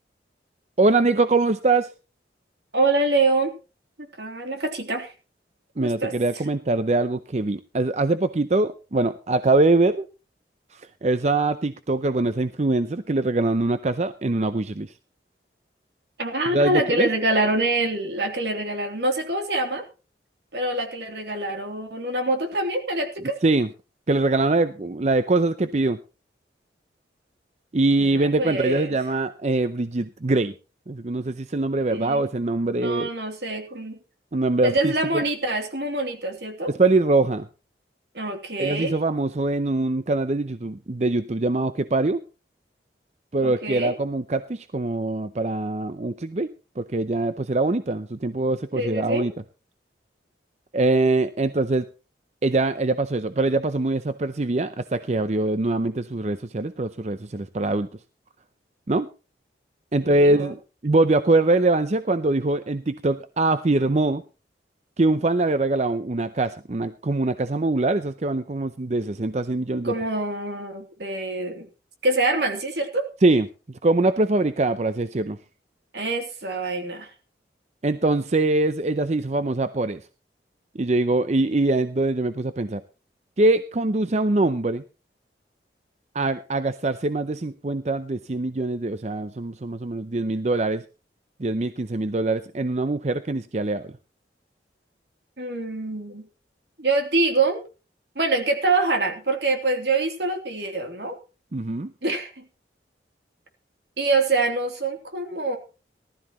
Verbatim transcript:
Hola Nico, ¿cómo estás? Hola Leo, acá en la casita. ¿Cómo Mira, te quería estás? comentar de algo que vi. Hace hace poquito, bueno, acabé de ver esa TikToker, bueno, esa influencer que le regalaron una casa en una wishlist. Ah, ¿Sabes de la que quién le es? regalaron el, la que le regalaron, no sé cómo se llama, pero la que le regalaron una moto también eléctrica. Sí, que le regalaron la de, la de cosas que pidió. Y bien Vea te cuenta, ella se pues, llama eh, Brigitte Gray. No sé si es el nombre de verdad o es mm, el no, nombre, no sé. como- un nombre Ella es la artístico. monita, es como monita, Es ¿cierto? pelirroja. Ok. Ella se hizo famoso en un canal de YouTube, de YouTube llamado Que Parió, pero Ok. que era como un catfish, como para un clickbait, porque ella pues era bonita, en su tiempo se Sí, sí, consideraba sí. bonita. Eh, entonces, ella, ella pasó eso, pero ella pasó muy desapercibida hasta que abrió nuevamente sus redes sociales, pero sus redes sociales para adultos, ¿no? Entonces, Ajá. volvió a coger relevancia cuando dijo en TikTok, afirmó que un fan le había regalado una casa, una, como una casa modular, esas que van como de sesenta a cien millones de pesos. Como de... que se arman, ¿sí, cierto? Sí, como una prefabricada, por así decirlo. Esa vaina. Entonces ella se hizo famosa por eso. Y yo digo, y, y ahí es donde yo me puse a pensar, ¿qué conduce a un hombre a, a gastarse más de cincuenta de cien millones de, o sea, son, son más o menos diez mil dólares, diez mil, quince mil dólares en una mujer que ni siquiera le habla? Mm, Yo digo, bueno, ¿en qué trabajarán? Porque pues yo he visto los videos, ¿no? Ujú. Y o sea, no son como,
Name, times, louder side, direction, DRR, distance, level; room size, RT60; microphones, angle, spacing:
voice 1, 0.8-1.9 5.8-10.1 10.7-14.9 16.5-17.1 23.4-23.7 24.1-26.0 27.7-30.5 30.9-33.1 34.3-35.2 36.7-37.5 38.6-42.2 43.3-49.3 50.7-51.9 52.4-57.9 58.9-59.1 59.9-60.6 60.8-64.2 65.0-69.9 73.2-75.4 77.8-80.0 80.7-82.8 83.4-84.8 86.1-90.8 91.4-93.9 101.5-101.9, right 2 dB, 40° right, 11 dB, 0.6 m, -23 dB
voice 2, 2.7-3.5 4.0-5.1 5.8-6.1 16.2-19.9 20.5-23.4 28.0-29.0 31.9-32.2 32.7-34.0 34.6-36.7 38.1-39.0 43.4-43.9 48.7-49.3 60.0-60.5 69.7-71.7 72.0-73.1 75.9-77.1 95.4-96.2 96.8-97.6 98.1-101.2 102.0-102.4 104.0-105.6, right 2 dB, 70° right, 4 dB, 3.1 m, -25 dB
19.0 x 13.0 x 3.1 m, 0.32 s
head